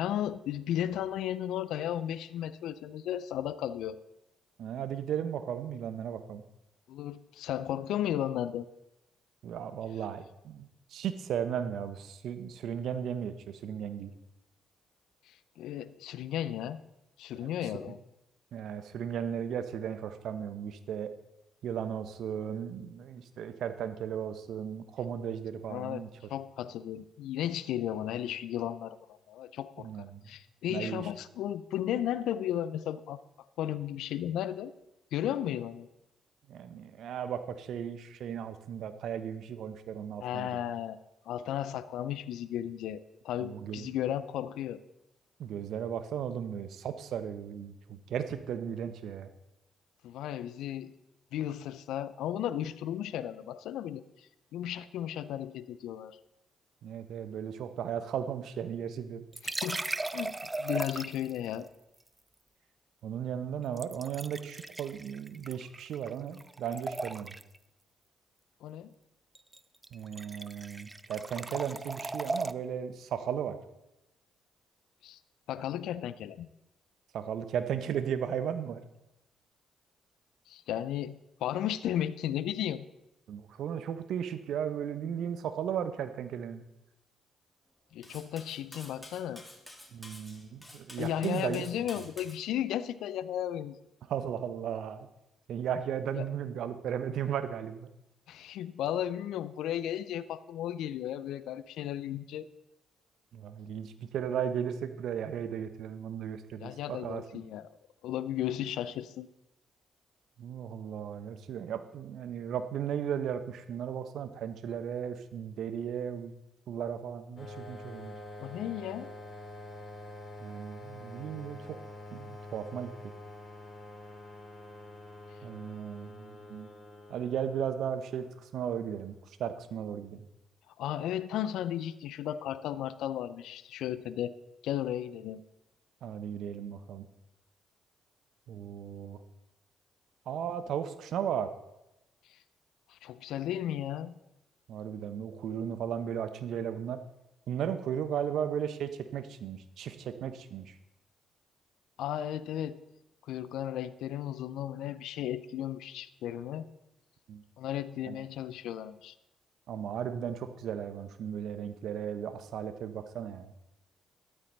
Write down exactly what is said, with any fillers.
Ya bilet alma yerinin orada ya on beş yirmi metre ötemizde sağda kalıyor. Ha, hadi gidelim bakalım yılanlara bakalım. Olur. Sen korkuyor musun yılanlardan? Ya vallahi hiç sevmem ya bu sü- sürüngen diye mi geçiyor sürüngen gibi. Ee, sürüngen ya. Sürünüyor ya Sü- adam. Yani sürüngenleri gerçekten hiç hoşlanmıyorum. Bu işte yılan olsun, işte kertenkele olsun, komodo ejderi falan Buna hiç hoş. çok katılıyorum. İğrenç geliyor bana hele şu yılanlar falan. Ya. Çok korkarım. Hmm. Ve şu an bak Neymiş? bu, bu ne, nerede bu yılan mesela bu ak- akvaryum gibi şeyler nerede? Görüyor musun yılanı? Yani ya bak bak şey şu şeyin altında kaya gibi bir şey koymuşlar onun He, altına duruyor. altına saklamış bizi görünce. Tabii bizi Göz, gören korkuyor. gözlere baksana oğlum böyle sapsarı. Çok gerçekten iğrenç ya. Var ya bizi bir ısırsa ama bunlar uyuşturulmuş herhalde. Baksana böyle yumuşak yumuşak hareket ediyorlar. Evet, evet böyle çok da hayat kalmamış yani gerçekten. Birazcık öyle ya. Onun yanında ne var? Onun yanında küçük kol- değişik bir şey var ama daha önce hiç görmedim. O ne? Hmm, kertenkelemsi bir şey ama böyle sakalı var. Sakallı kertenkele. Sakallı kertenkele diye bir hayvan mı var? Yani varmış demek ki ne bileyim. Baksana çok değişik ya. Böyle bildiğin sakalı var kertenkelenin. E, çok da çirkin baksana. Hmm, yakayım Yahya'ya dayı. benzemiyor mu? Bu da bir şey değil, gerçekten Yahya'ya benziyor. Allah Allah. Sen Yahya'dan Ya, bilmiyorum bir alıp veremediğin var galiba. vallahi bilmiyorum. Buraya gelince hep aklıma o geliyor ya. Böyle garip şeyler görünce. Ya, hiç bir kere daha gelirsek buraya Yahya'yı da getirelim. Onu da gösteririz. Yahya da Bak görsün anasını. ya. O da bir görsün şaşırsın. Allah Allah. Gerçekten yap, yani Rabbim ne güzel yaratmış. Şunlara baksana pençelere, şu deriye, pullara falan. Gerçekten çok ilginç. O ne ya? Yani, bilmiyorum, çok tuhafıma gitti. Hmm. Hadi gel biraz daha bir şey kısmına doğru gidelim. Kuşlar kısmına doğru gidelim. Aa evet, tam sana diyecektin. Şurada kartal martal varmış işte şu ötede. Gel oraya gidelim. Hadi yürüyelim bakalım. Oo. Aa tavus kuşuna bak. Çok güzel değil mi ya? Harbiden bu kuyruğunu falan böyle açınca hele bunlar. Bunların kuyruğu galiba böyle şey çekmek içinmiş. Çift çekmek içinmiş. Aa evet evet. Kuyrukların renklerinin uzunluğu mu ne bir şey etkiliyormuş çiftlerini. Onları etkilemeye Ama, çalışıyorlarmış. ama harbiden çok güzel hayvan. Şunun böyle renklere, bir asalete bir baksana yani.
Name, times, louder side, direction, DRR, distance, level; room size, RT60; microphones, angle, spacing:
voice 1, 0.0-4.0 6.9-8.7 15.3-16.8 17.2-18.0 25.7-26.0 26.3-29.0 29.3-33.2 33.6-34.7 35.1-35.9 40.2-41.0 41.3-44.8 50.0-50.9 51.3-56.2 59.4-61.7 68.6-68.9 75.0-75.2 75.5-76.5 80.5-82.8 87.9-89.4 91.0-93.8 96.1-96.2 98.3-102.5 106.6-107.7 108.0-109.3 118.4-119.1 130.8-134.3 134.6-135.4 142.9-144.2 152.0-152.8 153.2-156.7 157.6-159.1, left 11 dB, 70° left, 16 dB, 0.6 m, -35 dB
voice 2, 4.6-6.4 9.4-14.1 18.5-21.1 21.6-26.1 29.8-30.3 30.7-31.1 36.5-40.6 43.4-43.9 45.4-49.3 56.8-59.2 63.0-67.3 69.9-73.6 77.1-78.8 83.3-86.6 89.9-91.7 94.1-95.1 95.5-97.9 103.3-107.4 110.4-116.3 116.7-118.2 120.4-121.8 122.1-123.1 125.4-126.7 127.1-130.3 136.0-137.1 138.5-139.2 140.3-141.5 144.7-147.0 147.5-150.8 157.3-157.4 158.1-158.2 159.7-163.5, right 8 dB, 65° right, 11 dB, 0.9 m, -36 dB
sound 1, 59.3-61.4 63.8-66.1 66.4-67.6 69.3-69.6 69.8-72.5, right 2 dB, 20° right, 0.5 m, -37 dB
Cutlery silverware, 88.0-92.4, left 1 dB, 5° left, 3.3 m, -50 dB
sound 2, 117.4-128.7, left 1 dB, 45° left, 2.8 m, -47 dB
13.0 x 13.0 x 4.0 m, 0.92 s
hypercardioid pair, 45°, 0 cm